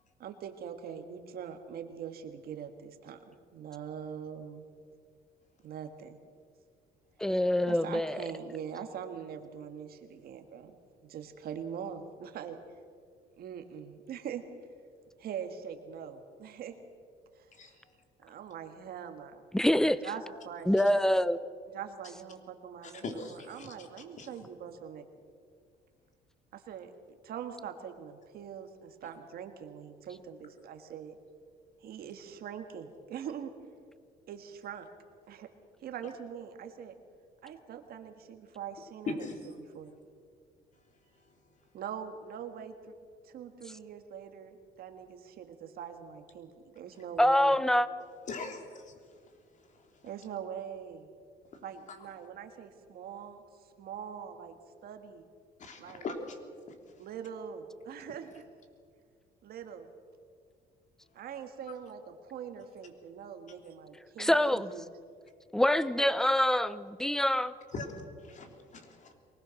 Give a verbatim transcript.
I'm thinking, okay, you drunk, maybe your shit'll get up this time. No, nothing. Ew, I said, I can't, yeah, I said, I'm never doing this shit again, bro. Just cut him off. Like, mm-mm. Head shake, no. I'm like, hell no. Josh was like, no. Josh was like, you don't fuck with my nigga. I'm like, let me tell you about your nigga. I said, tell him to stop taking the pills and stop drinking when you take them bitches. I said, he is shrinking. It's shrunk. He like, what you mean? I said, I felt that nigga shit before I seen that nigga before. No, no way, th- two, three years later, that nigga's shit is the size of my pinky. There's no way. Oh, no. There's no way. Like, nah, when I say small, small, like stubby, like little, little. I ain't saying like a pointer finger, no, nigga, like pinky. So, where's the, um, Dion?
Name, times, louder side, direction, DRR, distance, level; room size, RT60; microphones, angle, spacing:
voice 1, 0.2-4.7 5.6-6.1 7.6-10.7 11.0-12.6 13.4-14.4 15.2-16.8 17.3-17.8 18.2-19.4 19.8-20.7 21.7-25.0 26.5-31.2 31.8-33.5 34.3-34.9 35.3-35.5 35.8-37.0 37.4-39.3 39.7-39.9 41.7-42.9 43.2-46.5 46.7-47.6 50.0-51.1 51.6-53.4 53.8-54.5 54.8-55.2 55.8-56.0 57.0-58.3 59.4-59.9 61.1-64.9, right 8 dB, 65° right, 6 dB, 1.7 m, -43 dB
voice 2, 7.2-8.2 19.5-20.0 20.7-21.4 47.2-47.9 64.2-64.7 65.5-67.5, left 1 dB, 5° left, 16 dB, 0.7 m, -25 dB
voice 3, 23.0-23.9 24.2-24.3 39.1-39.4 48.3-48.9 55.6-56.4 56.7-56.8 67.7-67.9 68.2-69.1, left 3 dB, 45° left, 4 dB, 3.3 m, -39 dB
23.5 x 19.5 x 6.5 m, 2.1 s
cardioid pair, 110°, 17 cm